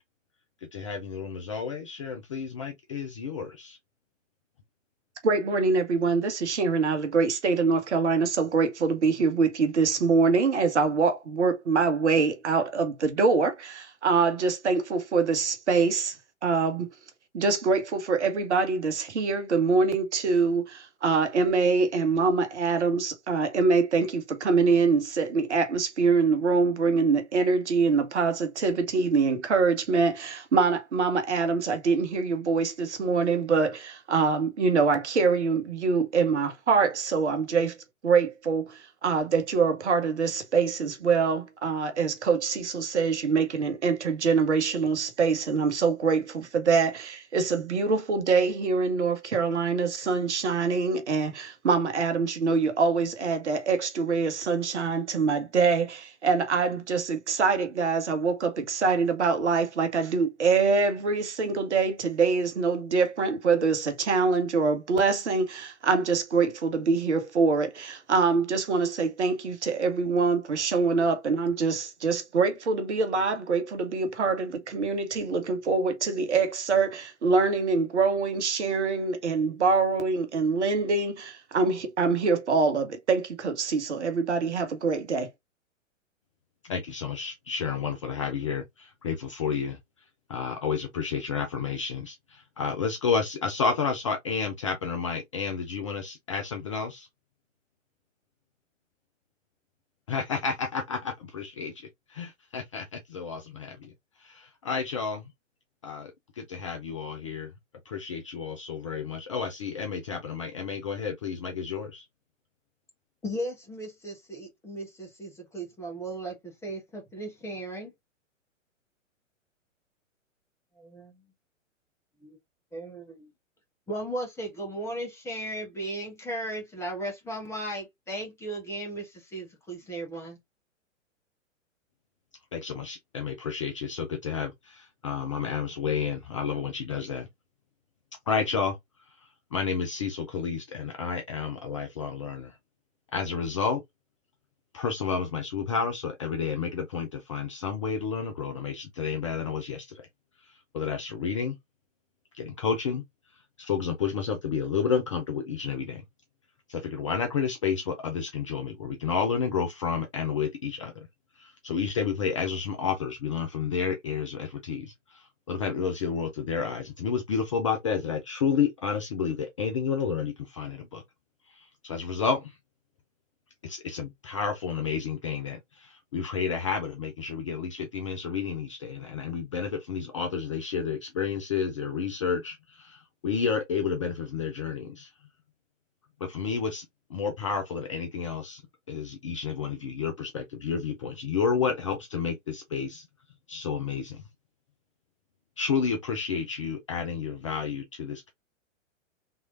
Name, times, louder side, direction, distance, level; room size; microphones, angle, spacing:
voice 1, 0.7-3.8 86.6-89.8 90.3-97.1 100.1-103.9 104.2-105.3 105.8-107.5 107.9-112.0 132.5-137.3 138.3-138.8 139.5-142.5 143.1-143.8 144.7-150.1 150.7-151.6 152.4-153.0 153.6-156.0 156.7-161.1 161.4-171.0 171.5-172.5 173.6-185.1 186.2-186.9 187.1-188.6 188.9-193.0 193.5-194.2 195.6-198.3, left 6 dB, 25° left, 0.4 m, -31 dB
voice 2, 5.2-16.2 16.4-16.9 17.3-37.7 38.0-85.3, right 4 dB, 60° right, 1.0 m, -24 dB
voice 3, 113.2-117.9 120.8-121.2 122.2-122.3 122.7-123.3 123.9-130.4, right 1 dB, 5° left, 1.2 m, -36 dB
3.6 x 3.0 x 2.5 m
figure-of-eight pair, 115°, 39 cm